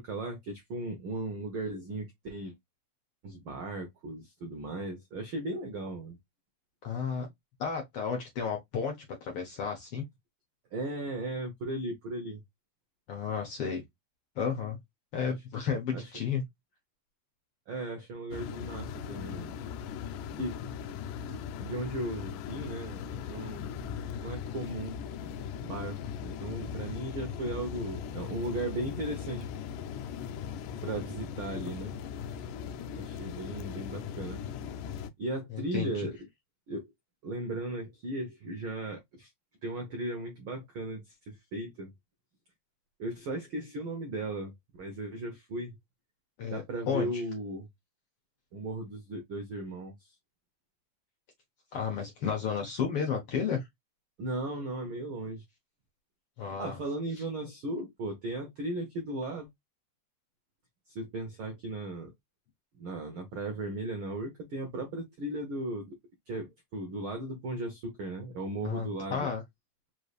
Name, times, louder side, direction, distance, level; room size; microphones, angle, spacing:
voice 1, 0.0-2.5 3.2-6.2 10.7-12.4 15.9-16.0 17.7-19.5 20.4-20.5 21.3-23.8 24.2-25.0 25.6-29.4 30.8-32.0 32.9-34.4 35.2-36.1 36.7-36.9 37.2-39.3 39.6-41.9 43.0-44.5 44.8-45.7 46.5-47.7 48.5-50.1 54.2-55.4 56.6-59.5 60.9-62.1 62.8-66.0 66.3-69.3, right 2 dB, 70° right, 1.2 m, -36 dB
voice 2, 6.8-7.3 7.6-10.0 13.1-13.8 14.4-14.8 15.1-16.4 35.5-36.1 46.4-47.2 51.7-53.6 56.4-56.8 68.6-69.4, left 6 dB, 60° left, 1.5 m, -32 dB
sound 1, 18.3-35.1, left 8 dB, 85° left, 2.1 m, -39 dB
5.3 x 3.3 x 2.4 m
omnidirectional pair, 3.7 m